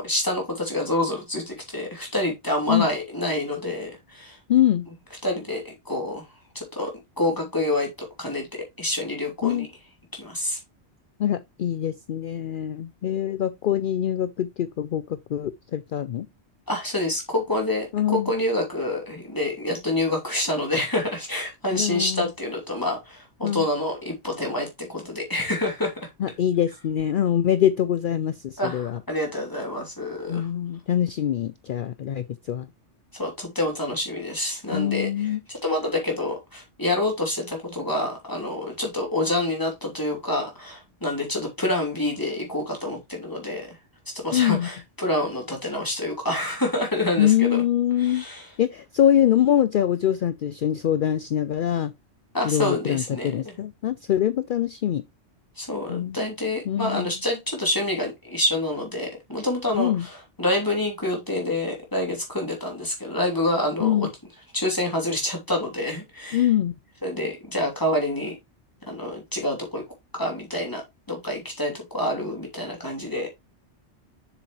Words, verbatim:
下の子たちがぞろぞろついてきて、ふたりってあんまない、ないので、うん。ふたりでこう、ちょっと合格祝いと兼ねて一緒に旅行に行きます。あら、いいですね。えー、学校に入学っていうか合格されたの？あ、そうです。高校で、高校入学でやっと入学したので安心したっていうのと、まあ、大人の一歩手前ってことであ、いいですね。うん、おめでとうございます、それあ、は。ありがとうございます。うん、楽しみ、じゃあ、来月は。そう、とっても楽しみです。うなんで、ん。ちょっとまだだけど、やろうとしてたことが、あの、ちょっとおじゃんになったというか、なんで、ちょっとプラン ビー で行こうかと思ってるので、ちょっとまた うん。プランの立て直しというかあれなうんですけど。ーん。え、そういうのも、じゃあ、お嬢さんと一緒に相談しながら、あ、いろいろそうでプランす立てるんですか？ね。あ、それも楽しみ。そう、うん。大体、まあ、あの、うん。しちゃちょっと趣味が一緒なので、もともとあの、うん。ライブに行く予定で来月組んでたんですけど、ライブがあの、おうん。抽選外れちゃったので、うん。それで、じゃあ代わりに、あの、違うとこ行こうか、みたいな、どっか行きたいとこあるみたいな感じで、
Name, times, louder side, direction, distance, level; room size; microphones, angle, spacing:
voice 1, 0.0-4.4 5.2-6.3 6.5-8.5 8.8-9.7 10.1-10.6 16.7-26.1 28.6-30.5 33.1-43.8 44.1-47.6 48.0-48.5 52.3-53.5 55.6-64.1 64.5-66.5 67.0-68.3 68.9-69.8 70.1-70.8 71.1-73.3, left 1 dB, 15° left, 3.0 m, -27 dB
voice 2, 4.5-4.9 9.4-9.7 11.2-16.3 17.9-18.3 21.7-22.3 23.4-23.7 26.2-29.0 30.3-32.7 34.7-35.4 44.3-44.7 47.2-48.2 48.6-51.9 52.4-55.0 55.9-56.2 56.7-57.1 59.7-60.1 63.8-64.1 66.3-66.7, left 10 dB, 60° left, 0.6 m, -24 dB
7.1 x 6.9 x 3.1 m
omnidirectional pair, 1.2 m